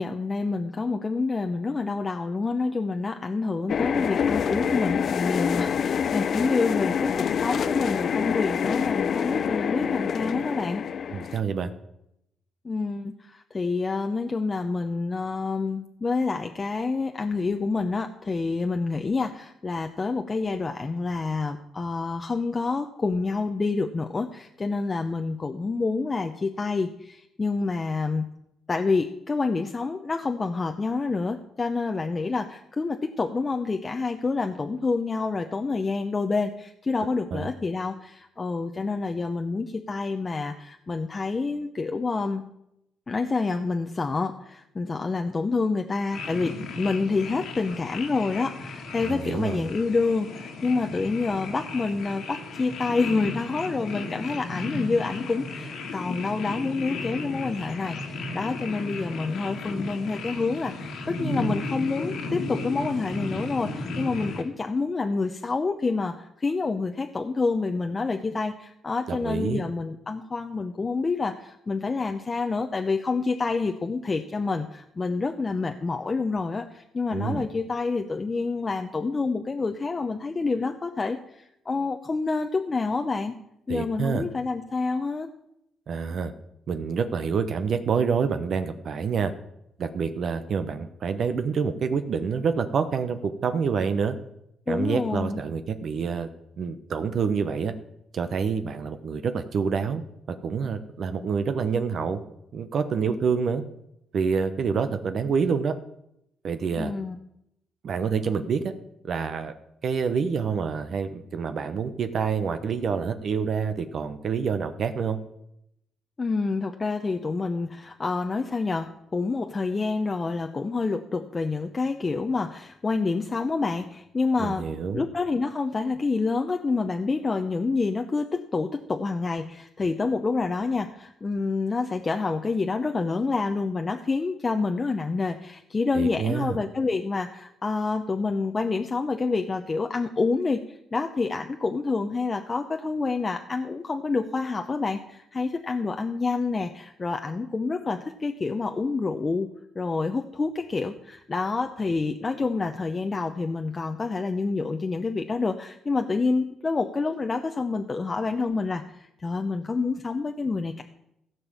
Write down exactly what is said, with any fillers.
Dạo gần đây mình có một cái vấn đề mình rất là đau đầu luôn á, nói chung là nó ảnh hưởng tới cái việc ăn uống của mình rất là nhiều nè, và cũng như về cái cuộc sống của mình, về công việc nữa mà mình không biết là biết làm sao hết đó bạn. Ừm, sao vậy bạn? Ừm, thì, ờ, nói chung là mình, ờ, với lại cái anh người yêu của mình á, thì mình nghĩ nha, là tới một cái giai đoạn là, ờ, không có cùng nhau đi được nữa, cho nên là mình cũng muốn là chia tay. Nhưng mà tại vì cái quan điểm sống nó không còn hợp nhau đó nữa, cho nên là bạn nghĩ là cứ mà tiếp tục, đúng hông? Thì cả hai cứ làm tổn thương nhau rồi tốn thời gian đôi bên, chứ đâu có được lợi ích Rồi, gì đâu. Ừ, cho nên là giờ mình muốn chia tay mà mình thấy, kiểu, ờm nói sao nhỉ? Mình sợ, mình sợ làm tổn thương người ta, tại vì mình thì hết tình cảm rồi đó, theo cái mình kiểu hiểu mà rồi. dạng yêu đương, nhưng mà tự nhiên giờ bắt mình, ờ, bắt chia tay người đó rồi mình cảm thấy là ảnh hình như ảnh cũng còn đâu đó muốn níu kéo cái mối quan hệ này. Đó, cho nên bây giờ mình hơi phân vân theo cái hướng là tất nhiên là mình không muốn tiếp tục cái mối quan hệ này nữa rồi, nhưng mà mình cũng chẳng muốn làm người xấu khi mà khiến cho một người khác tổn thương vì mình nói lời chia tay. Đó, cho Đồng nên giờ ý. mình băn khoăn, mình cũng hông biết là mình phải làm sao nữa, tại vì không chia tay thì cũng thiệt cho mình, mình rất là mệt mỏi luôn rồi á. Nhưng mà nói lời Ừm, chia tay thì tự nhiên làm tổn thương một cái người khác mà mình thấy cái điều đó có thể, ờ, không nên chút nào á bạn. Giờ thiệt mình hổng biết ha. phải làm sao hết. À, mình rất là hiểu cái cảm giác bối rối bạn đang gặp phải nha. Đặc biệt là khi mà bạn phải đang đứng trước một cái quyết định nó rất là khó khăn trong cuộc sống như vậy nữa. Cảm Đúng giác lo rồi. sợ người khác bị, ờ, ừm, tổn thương như vậy á, cho thấy bạn là một người rất là chu đáo và cũng, ờ, là một người rất là nhân hậu, có tình yêu thương nữa. Vì, ờ, cái điều đó thật là đáng quý luôn đó. Vậy thì, à, Ừm. bạn có thể cho mình biết á, là cái lý do mà hay mà bạn muốn chia tay ngoài cái lý do là hết yêu ra thì còn cái lý do nào khác nữa hông? Ừm, thật ra thì tụi mình, ờ, nói sao nhỉ, cũng một thời gian rồi là cũng hơi lục đục về những cái, kiểu mà, quan điểm sống á bạn. Nhưng Mình mà hiểu. lúc đó thì nó không phải là cái gì lớn hết, nhưng mà bạn biết rồi, những gì nó cứ tích tụ, tích tụ hàng ngày thì tới một lúc nào đó nha, ừm, nó sẽ trở thành một cái gì đó rất là lớn lao luôn và nó khiến cho mình rất là nặng nề. Chỉ đơn Thiệt giản thôi nha, về cái việc mà, ờ, tụi mình quan điểm sống về cái việc là, kiểu, ăn uống đi, đó, thì ảnh cũng thường hay là có cái thói quen là ăn uống không có được khoa học á bạn. Hay thích ăn đồ ăn nhanh nè, rồi ảnh cũng rất là thích cái kiểu mà uống rượu, rồi hút thuốc các kiểu. Đó, thì nói chung là thời gian đầu thì mình còn có thể là nhân nhượng cho những cái việc đó được, nhưng mà tự nhiên tới một cái lúc nào đó cái xong mình tự hỏi bản thân mình là "Trời ơi, mình có muốn sống với cái người này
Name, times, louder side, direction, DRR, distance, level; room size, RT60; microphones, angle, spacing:
voice 1, 0.0-10.8 12.6-28.3 28.7-42.4 43.1-83.3 83.7-85.3 94.7-95.4 106.8-107.2 116.2-124.6 124.9-149.5 149.7-160.8, left 4 dB, 30° left, 4 dB, 0.7 m, -28 dB
sound 1, 3.7-11.4, left 7 dB, 55° left, 0.4 m, -26 dB
voice 2, 11.1-11.7 37.3-37.5 49.0-49.7 69.1-69.6 77.1-77.5 83.7-84.3 85.9-86.3 86.7-89.3 89.8-94.2 94.7-96.3 96.6-97.7 98.1-100.0 100.3-102.2 102.5-103.6 104.1-105.7 106.4-106.9 107.8-108.7 109.0-109.5 109.8-115.2 124.4-125.1 135.9-136.6, right 6 dB, 55° right, 9 dB, 0.9 m, -27 dB
sound 2, 46.1-64.4, left 2 dB, 75° left, 1.9 m, -34 dB
15.5 x 5.4 x 7.4 m, 0.81 s
cardioid pair, 90°, 0 cm